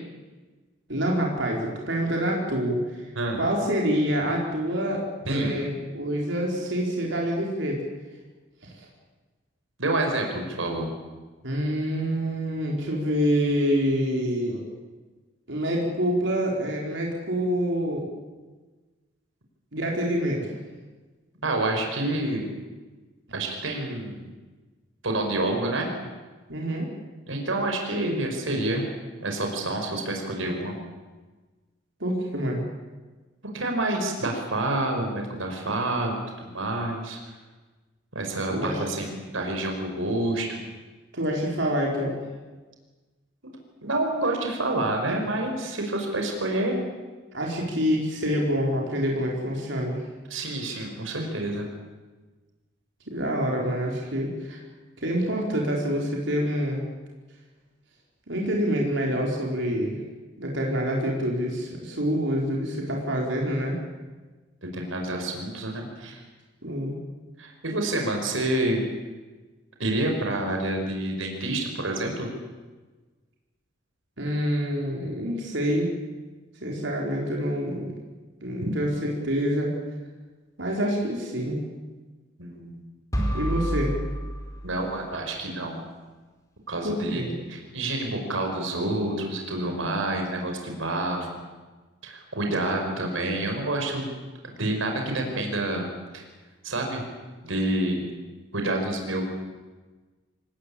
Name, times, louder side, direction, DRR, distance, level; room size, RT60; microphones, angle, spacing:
voice 1, 0.9-2.8 3.4-5.7 5.9-7.8 8.6-8.7 11.4-14.6 15.5-18.0 19.7-20.4 26.5-26.9 32.0-32.6 38.5-38.7 41.1-42.2 47.3-50.0 53.1-54.6 55.0-56.8 58.3-60.0 60.4-63.8 66.6-67.0 74.2-75.9 76.6-77.9 78.4-79.7 80.6-81.6 83.3-83.9 86.8-87.3, equal, 70° right, -1 dB, 4.9 m, -26 dB
voice 2, 5.2-5.6 9.8-10.9 21.4-22.5 23.3-24.2 25.0-25.9 27.3-28.8 29.2-30.7 33.5-37.2 38.1-40.6 43.8-46.8 50.3-51.7 64.6-66.2 67.4-68.8 69.8-72.3 78.6-78.7 82.4-82.8 84.6-85.8 86.7-91.3 92.0-94.1 94.4-95.9 96.1-96.2 96.6-97.1 97.4-98.1 98.5-99.2, right 1 dB, 90° right, 3 dB, 5.4 m, -28 dB
sound 1, 83.1-85.2, equal, 15° left, 4.4 m, -29 dB
26.5 x 19.5 x 8.7 m, 1.3 s
head